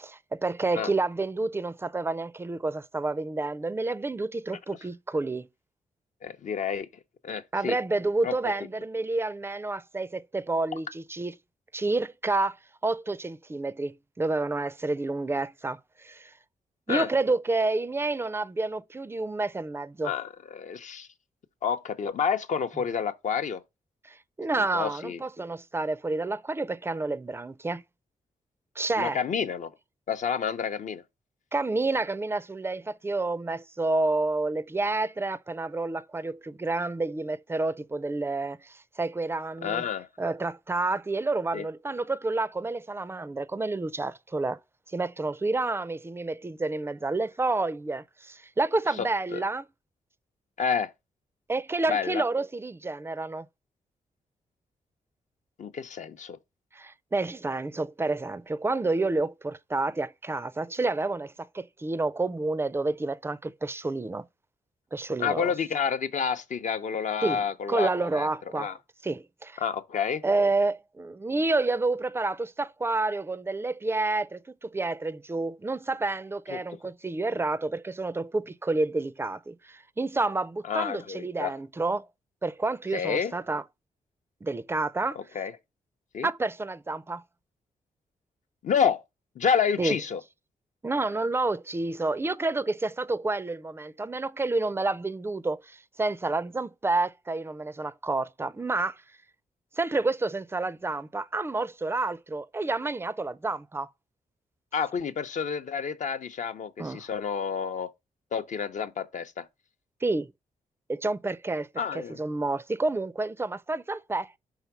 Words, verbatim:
perché chi li ha venduti non sapeva neanche lui cosa stava vendendo e me li ha venduti troppo piccoli. Eh, direi. Eh, Avrebbe sì, dovuto vendermeli piccoli. Almeno a sei sette pollici, cir- circa otto centimetri dovevano essere di lunghezza. Io ah. credo che i miei non abbiano più di un mese e mezzo. Ah, ho capito, ma escono fuori dall'acquario? No, oh, sì. non possono stare fuori dall'acquario perché hanno le branchie. C'è. Ma camminano, la salamandra cammina. Cammina, cammina sulle... Infatti io ho messo le pietre, appena avrò l'acquario più grande gli metterò tipo delle, sai, quei rami ah. eh, trattati e loro vanno, sì. vanno proprio là come le salamandre, come le lucertole. Si mettono sui rami, si mimetizzano in mezzo alle foglie. La cosa so, bella eh, è che bella. anche loro si rigenerano. In che senso? Nel senso, per esempio, quando io le ho portate a casa, ce le avevo nel sacchettino comune dove ti mettono anche il pesciolino. pesciolino ah, quello di cara, di plastica, quello là, sì, con, con la loro dentro, acqua. Ah. Sì. Ah, ok. Eh, io gli avevo preparato st'acquario con delle pietre, tutto pietre giù, non sapendo che tutto. Era un consiglio errato perché sono troppo piccoli e delicati. Insomma, buttandoceli ah, dentro, per quanto io sì. sono stata delicata, okay. Sì. Ha perso una zampa. No, già l'hai sì. ucciso. No, non l'ho ucciso. Io credo che sia stato quello il momento, a meno che lui non me l'ha venduto senza la zampetta, io non me ne sono accorta. Ma sempre questo senza la zampa ha morso l'altro e gli ha mangiato la zampa. Ah, quindi per solidarietà diciamo che oh. si sono tolti una zampa a testa. Sì, e c'è un perché, perché ah, si sono morsi. Comunque, insomma, sta zampetta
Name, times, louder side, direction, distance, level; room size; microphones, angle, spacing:
voice 1, 0.0-5.5 7.5-11.3 11.7-16.3 16.9-20.1 24.0-27.8 28.8-29.2 31.5-39.8 40.2-44.6 44.9-49.6 51.5-53.5 56.7-64.3 64.9-65.5 67.2-68.7 69.0-69.6 70.2-82.1 82.4-83.6 84.4-85.2 86.2-87.2 89.8-90.0 90.8-99.0 99.8-103.9 106.8-107.1 110.0-110.3 110.9-114.4, right 3 dB, 15° right, 0.4 m, -29 dB
voice 2, 6.2-6.9 7.2-7.8 8.2-8.5 16.9-17.1 20.0-21.1 21.6-23.6 24.6-25.2 29.0-29.7 30.1-31.0 39.6-40.1 41.5-41.7 49.0-49.1 49.3-49.4 50.6-50.9 51.9-52.2 55.6-56.4 65.2-68.3 68.5-68.8 69.6-70.2 76.5-76.6 80.7-81.5 82.9-83.3 85.2-85.5 86.1-86.3 88.6-89.0 89.4-90.2 104.7-107.9 108.3-109.5 111.8-112.2, left 7 dB, 60° left, 0.6 m, -29 dB
5.7 x 3.5 x 5.9 m
cardioid pair, 90°, 14 cm